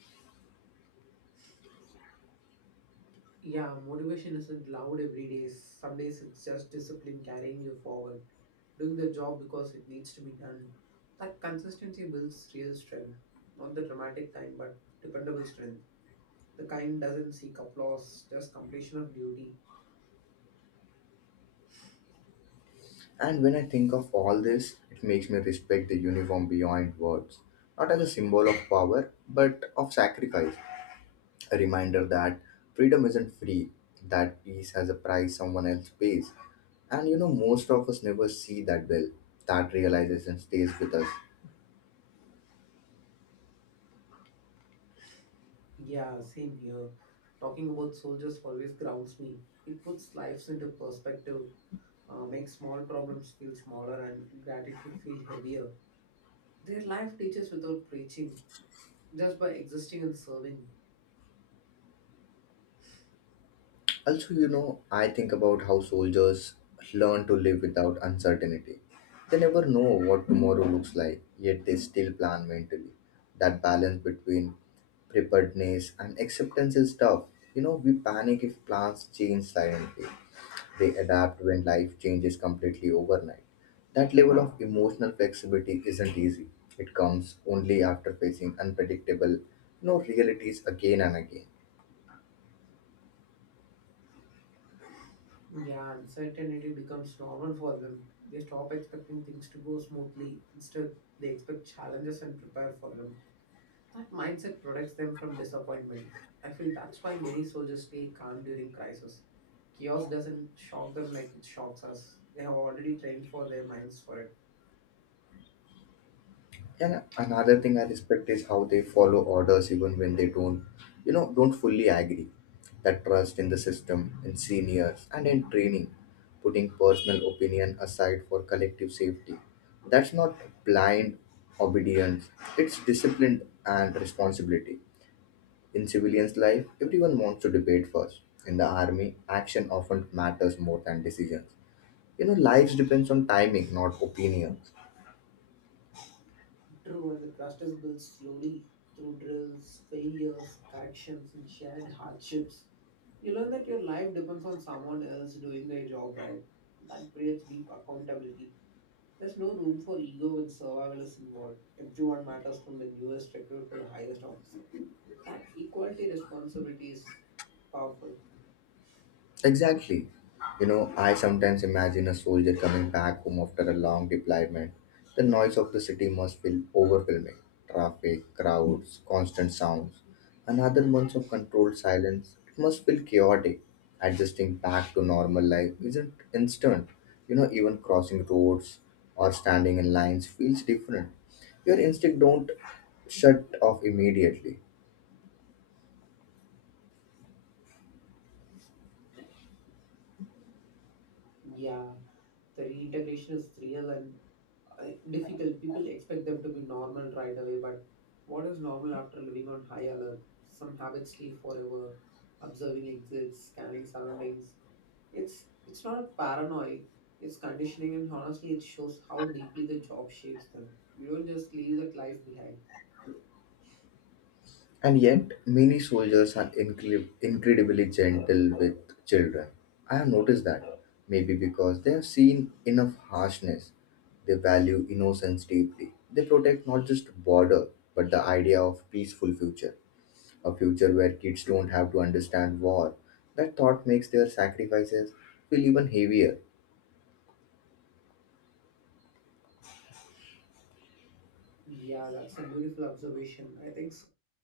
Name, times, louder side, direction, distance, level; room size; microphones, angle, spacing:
voice 1, 3.4-8.2 8.8-10.7 11.2-13.1 13.5-14.7 15.0-15.8 16.6-19.6 21.7-21.9 45.0-45.2 45.8-46.9 47.4-49.4 49.7-51.5 52.1-55.7 56.6-58.4 59.1-60.6 62.8-63.0 94.9-95.1 95.5-100.9 101.2-103.1 103.9-106.1 106.4-109.2 109.7-114.3 117.1-117.2 143.6-143.7 146.8-148.6 149.0-152.6 153.2-156.4 156.8-158.5 159.2-164.6 165.3-167.2 167.7-168.2 168.9-169.0 201.4-202.0 202.6-204.2 204.8-207.8 208.3-210.2 210.5-211.9 212.4-214.5 215.1-216.8 217.2-222.6 223.6-223.8 250.1-250.3 251.6-254.1, right 2 dB, 45° right, 4.0 m, -37 dB
voice 2, 23.2-24.7 25.0-27.2 27.8-31.0 31.5-32.4 32.8-33.7 34.1-36.5 36.9-39.1 39.5-41.2 63.9-66.5 66.8-68.8 69.1-72.9 73.4-74.5 75.1-77.3 77.6-83.4 83.9-86.5 86.8-89.4 89.8-91.4 94.8-95.1 116.8-122.3 122.8-125.9 126.4-129.4 129.8-131.2 131.6-134.8 135.7-138.2 138.5-141.4 142.2-144.9 145.9-146.1 164.7-164.9 165.3-165.4 169.4-170.1 170.4-174.7 175.2-177.3 177.7-179.9 180.5-182.2 182.6-183.6 184.0-186.8 187.3-188.8 189.2-191.1 191.7-192.8 193.1-194.6 200.2-200.3 214.1-214.2 222.7-223.2 224.8-228.8 229.1-229.5 229.9-230.8 231.1-233.7 234.3-237.7 238.0-239.7 240.4-242.9 243.4-245.1 245.5-246.4 249.7-249.8, left 12 dB, 80° left, 0.9 m, -26 dB
7.8 x 5.9 x 3.8 m
omnidirectional pair, 1.3 m